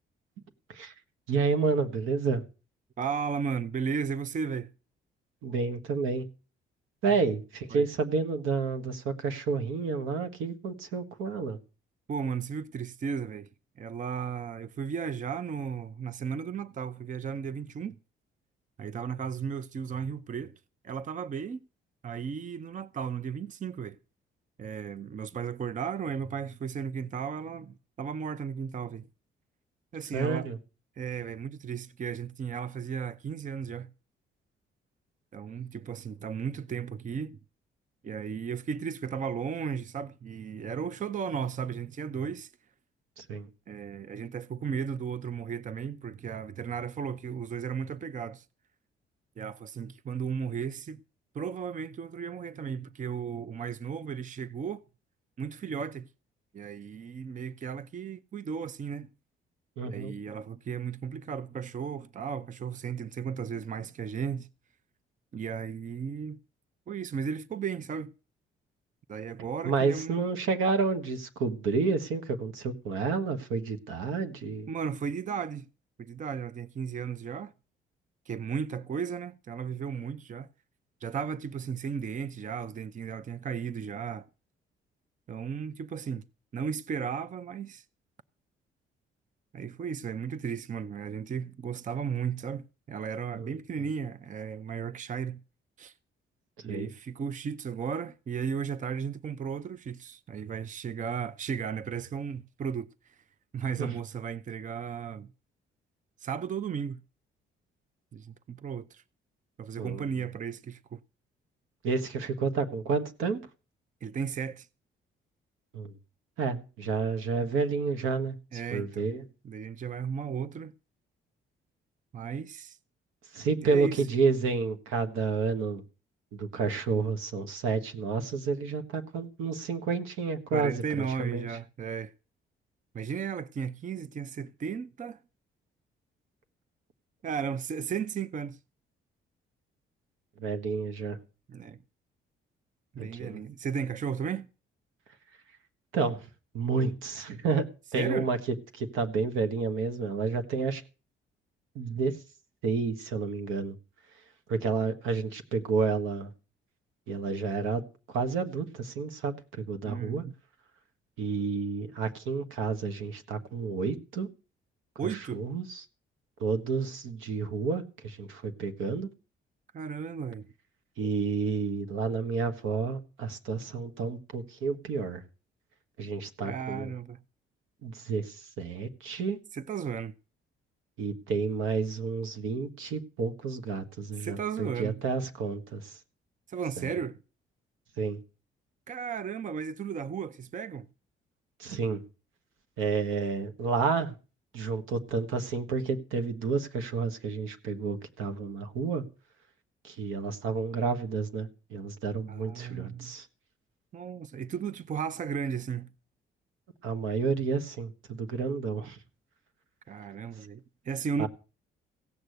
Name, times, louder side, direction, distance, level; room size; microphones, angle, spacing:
voice 1, 1.3-2.4 5.4-6.3 7.0-11.6 30.1-30.6 43.2-43.5 59.8-60.1 69.6-74.7 93.3-93.5 96.6-96.9 103.8-104.0 109.8-110.2 111.8-113.4 115.7-116.0 116.4-119.3 123.3-125.8 126.3-131.5 140.4-141.2 143.0-143.4 145.9-146.3 146.5-150.8 151.7-152.2 152.6-153.8 154.5-156.3 157.1-157.8 158.1-160.2 161.2-164.3 165.3-165.9 166.4-169.1 171.0-175.2 176.0-176.9 177.8-179.4 181.0-186.0 186.8-186.9 188.0-188.2 191.6-192.0 192.8-194.2 194.5-199.0 199.8-203.3 206.8-209.0 211.2-211.3, right 5 dB, 90° right, 1.5 m, -30 dB
voice 2, 3.0-4.7 7.7-7.9 12.1-13.5 13.8-18.0 18.8-20.5 20.8-21.6 22.0-24.0 24.6-29.1 29.9-30.5 31.0-33.9 35.3-37.4 38.0-42.5 43.7-48.5 49.4-51.0 51.3-54.8 55.4-56.1 56.5-59.1 59.9-64.5 65.3-66.4 66.9-68.1 69.1-70.2 74.7-75.7 76.0-77.5 78.3-80.5 81.0-84.3 85.3-86.2 86.5-87.8 89.5-95.4 95.8-95.9 96.6-103.2 103.5-105.3 106.2-107.0 108.1-109.0 109.6-111.0 114.0-114.7 118.5-119.1 119.4-120.7 122.1-122.8 123.6-124.0 130.5-132.1 132.9-135.2 137.2-138.6 141.5-141.8 142.9-144.5 147.9-148.3 159.8-160.3 165.0-165.4 169.7-170.5 176.4-177.2 179.5-180.1 184.2-185.0 186.5-187.2 188.9-190.9 202.3-203.2 203.9-205.9 209.9-211.3, right 7 dB, 40° right, 0.6 m, -35 dB
16.5 x 6.6 x 7.9 m
cardioid pair, 90°, 20 cm